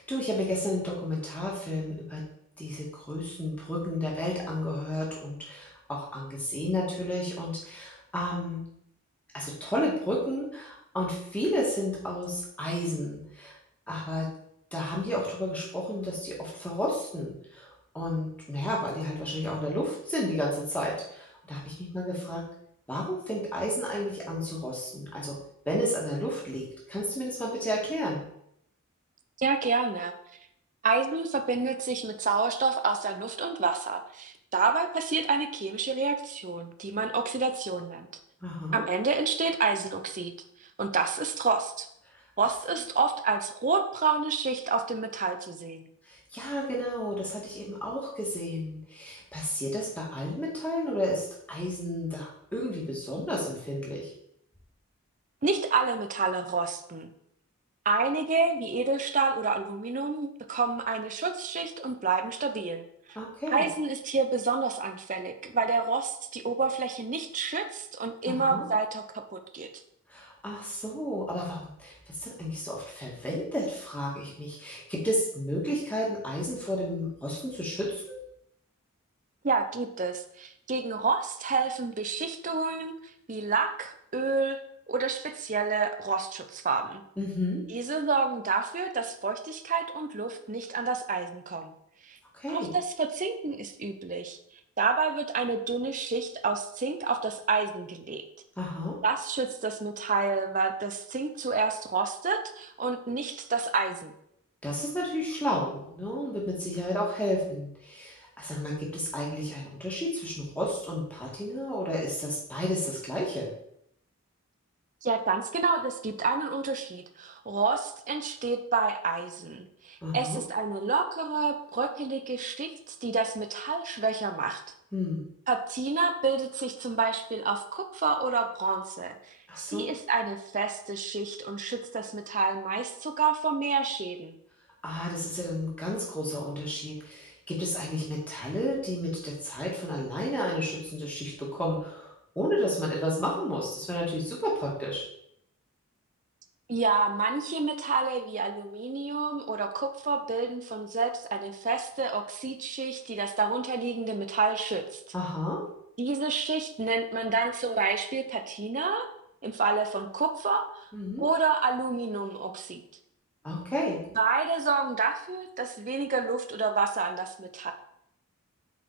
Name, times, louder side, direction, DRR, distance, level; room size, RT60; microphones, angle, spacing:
voice 1, 0.0-2.2 2.6-8.7 9.3-13.5 13.9-14.3 14.7-17.7 17.9-22.4 22.9-25.4 25.7-28.2 38.4-38.8 46.1-54.1 63.2-63.7 68.3-68.7 70.1-78.2 87.2-87.6 92.3-92.7 98.6-99.0 104.6-113.5 120.0-120.4 124.9-125.2 129.5-129.9 134.8-145.0 155.1-155.6 160.9-161.3 163.4-164.0, equal, 5° left, -4 dB, 1.7 m, -32 dB
voice 2, 29.4-30.1 30.8-38.1 38.7-40.3 40.8-41.9 42.4-45.9 55.4-57.1 57.9-62.8 63.5-69.7 79.4-83.0 83.3-84.6 84.9-87.0 87.7-91.7 92.5-94.4 94.8-98.2 99.0-104.1 115.0-124.6 125.5-129.1 129.6-134.4 146.7-155.0 156.0-159.1 159.4-160.9 161.2-162.8 164.2-167.7, right 4 dB, 35° right, 8 dB, 0.6 m, -29 dB
8.3 x 4.1 x 4.7 m, 0.72 s
head